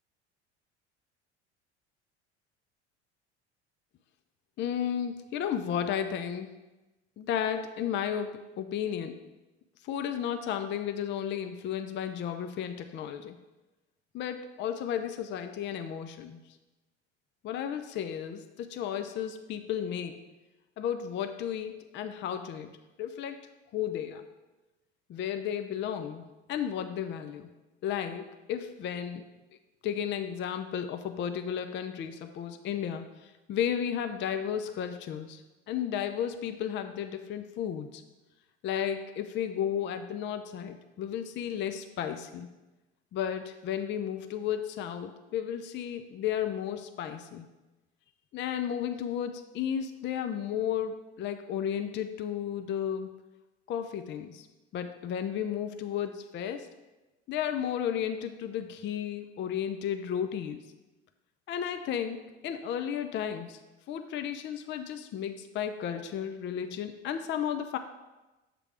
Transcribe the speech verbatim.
Mm, you know what I think? That, in my op- opinion, food is not something which is only influenced by geography and technology, but also by the society and emotions. What I will say is the choices people make about what to eat and how to eat reflect who they are, where they belong, and what they value. Like, if when take an example of a particular country, suppose India, where we have diverse cultures and diverse people have their different foods. Like, if we go at the north side, we will see less spicy, but when we move towards south, we will see they are more spicy, and moving towards east they are more like oriented to the coffee things, but when we move towards west they are more oriented to the ghee oriented rotis. And I think in earlier times food traditions were just mixed by culture, religion, and some of the family.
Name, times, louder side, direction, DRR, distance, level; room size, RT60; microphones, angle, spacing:
voice 1, 4.6-6.5 7.2-9.2 9.8-13.4 14.1-16.4 17.4-20.2 20.8-22.7 23.0-24.2 25.1-26.2 26.5-27.5 27.8-29.3 29.8-35.4 35.7-38.0 38.6-42.5 43.1-47.5 48.3-53.1 53.7-54.5 54.7-56.7 57.3-60.6 61.5-63.6 63.9-67.8, left 9 dB, 35° left, 8 dB, 0.5 m, -33 dB
7.4 x 3.3 x 4.8 m, 1.1 s
hypercardioid pair, 70°, 35 cm